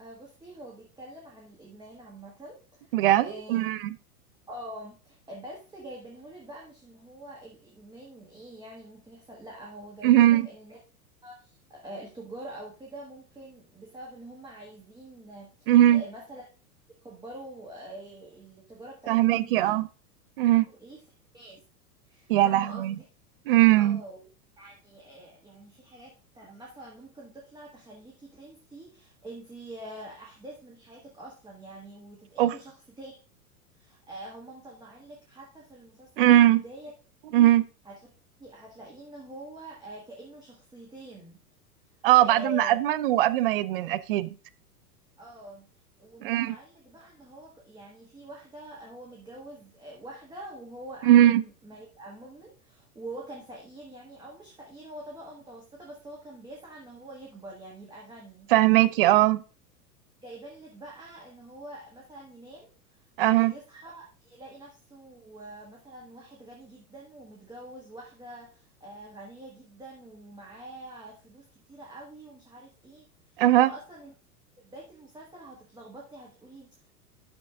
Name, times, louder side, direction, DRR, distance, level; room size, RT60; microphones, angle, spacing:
voice 1, 0.0-3.7 4.5-10.8 11.2-16.5 17.0-19.8 20.6-21.0 21.3-21.6 22.1-23.0 23.8-24.3 24.6-33.2 33.7-36.9 37.8-38.1 38.4-41.4 41.9-42.8 45.2-45.7 46.0-58.5 60.2-74.1 74.6-76.9, right 1 dB, 10° right, -2 dB, 1.5 m, -45 dB
voice 2, 2.9-4.0 10.0-10.5 15.7-16.0 19.1-19.9 20.4-20.7 22.3-22.9 23.5-24.0 32.4-32.5 36.2-36.6 37.3-37.6 42.0-44.3 46.2-46.5 51.1-51.4 58.5-59.4 63.2-63.5 73.4-73.7, right 14 dB, 40° right, 12 dB, 0.5 m, -20 dB
11.5 x 6.7 x 2.4 m, 0.36 s
figure-of-eight pair, 95°, 46 cm